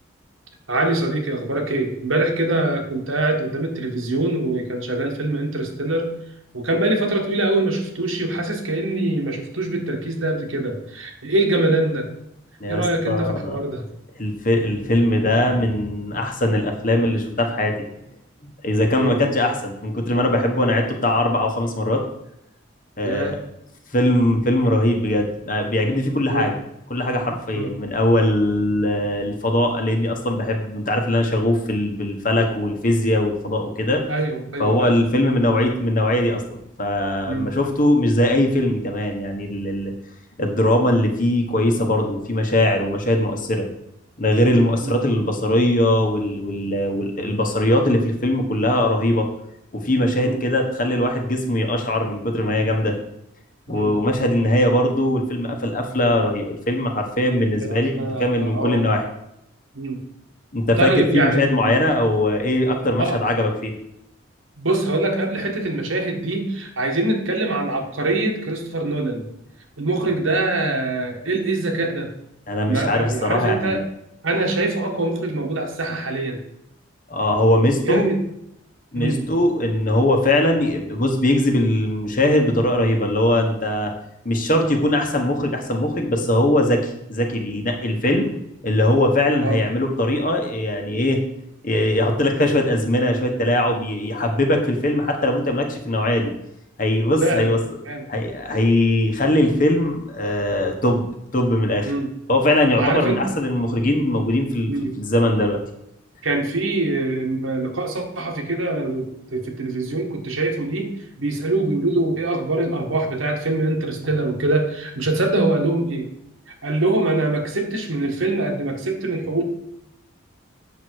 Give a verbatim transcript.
علي صديقي، اخبارك ايه؟ امبارح كده كنت قاعد قدام التلفزيون وكان شغال فيلم انترستيلر، وكان بقالي فتره طويله قوي ما شفتوش وحاسس كاني ما شفتوش بالتركيز ده قبل كده. ايه الجمدان ده؟ ايه يا رايك انت في اسطى، الحوار ده؟ الف... الفيلم ده من احسن الافلام اللي شفتها في حياتي. اذا كان ما كانش احسن من كتر ما انا بحبه، انا عدته بتاع اربع او خمس مرات. آه، ياه. فيلم فيلم رهيب بجد. آه، بيعجبني فيه كل حاجه، كل حاجه حرفيا من اول آه، الفضاء، لاني اصلا بحب، انت عارف ان انا شغوف في ال- بالفلك والفيزياء والفضاء وكده. ايوه ايوه فهو عارف. الفيلم من نوعيه من النوعيه دي اصلا، فما مم. شفته مش زي اي فيلم كمان. يعني ال... ال- الدراما اللي فيه كويسه برضه، فيه مشاعر ومشاهد مؤثره. ده غير المؤثرات البصريه وال... وال... والبصريات اللي في الفيلم كلها رهيبه. وفي مشاهد كده تخلي الواحد جسمه يقشعر من كتر ما هي جامده. ومشهد النهايه برضه، والفيلم قفل قفله رهيبة. الفيلم حرفيا بالنسبه لي قفله. متكامل من كل اه. النواحي. مم. انت فاكر طيب في مشاهد يعني. معينه، او ايه اكتر مشهد اه. عجبك فيه؟ بص هقول لك قبل حته المشاهد دي، عايزين نتكلم عن عبقريه كريستوفر نولان المخرج ده. ايه ايه الذكاء ده؟ انا مش ما عارف يعني الصراحه عارف انت، يعني. انا شايفه اقوى مخرج موجود على الساحه حاليا. اه، هو ميزته يعني. مم. ميزته ان هو فعلا بص بيجذب المشاهد بطريقه رهيبه. اللي هو انت مش شرط يكون احسن مخرج احسن مخرج، بس هو ذكي ذكي بينقي الفيلم اللي هو فعلا اه. هيعمله بطريقه يعني ايه. يحط لك فيها شويه ازمنه، شويه تلاعب، يحببك في الفيلم حتى لو انت مالكش في النوعيه دي. هيبص فعلا هيبص فعلا. هي هيخلي الفيلم آه توب توب من الاخر. مم. هو فعلا يعتبر عارف من انت. احسن المخرجين الموجودين في ال- في مم. الزمن ده دلوقتي. كان في آه، لقاء صحفي كده في التلفزيون كنت شايفه ليه، بيسالوه بيقولوا له ايه اخبار الارباح بتاعت فيلم انترستيلر وكده. مش هتصدق هو قال لهم ايه؟ قال لهم انا ما كسبتش من الفيلم قد ما كسبت من حقوق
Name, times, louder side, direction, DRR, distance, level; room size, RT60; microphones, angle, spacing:
voice 1, 0.7-6.1 6.5-12.1 12.7-13.8 19.0-19.2 23.0-23.3 26.3-26.5 27.5-27.7 34.1-34.9 37.3-37.5 44.8-45.0 50.2-50.4 53.7-53.9 57.6-58.8 59.7-60.0 60.8-61.5 63.0-63.2 64.6-69.3 69.8-72.1 72.7-73.8 74.2-76.4 77.9-78.2 78.9-79.2 88.1-88.3 89.4-89.6 92.3-92.5 97.2-97.5 97.8-98.0 101.9-102.1 102.8-103.4 104.7-104.9 106.2-109.0 109.3-116.1 116.5-119.4, right 2 dB, 80° right, 3 dB, 1.6 m, -23 dB
voice 2, 12.6-13.6 14.2-17.7 18.6-22.0 23.0-23.4 23.9-26.6 26.9-34.0 34.6-39.9 40.4-43.7 44.2-49.3 49.7-52.9 53.7-59.0 60.5-63.7 72.5-73.8 77.1-78.1 78.9-83.9 84.2-88.3 88.6-91.2 91.6-96.3 96.8-97.6 98.1-101.0 101.3-101.9 102.3-104.7 105.0-105.6, left 1 dB, 40° left, 3 dB, 1.3 m, -20 dB
8.3 x 6.4 x 4.6 m, 0.81 s
head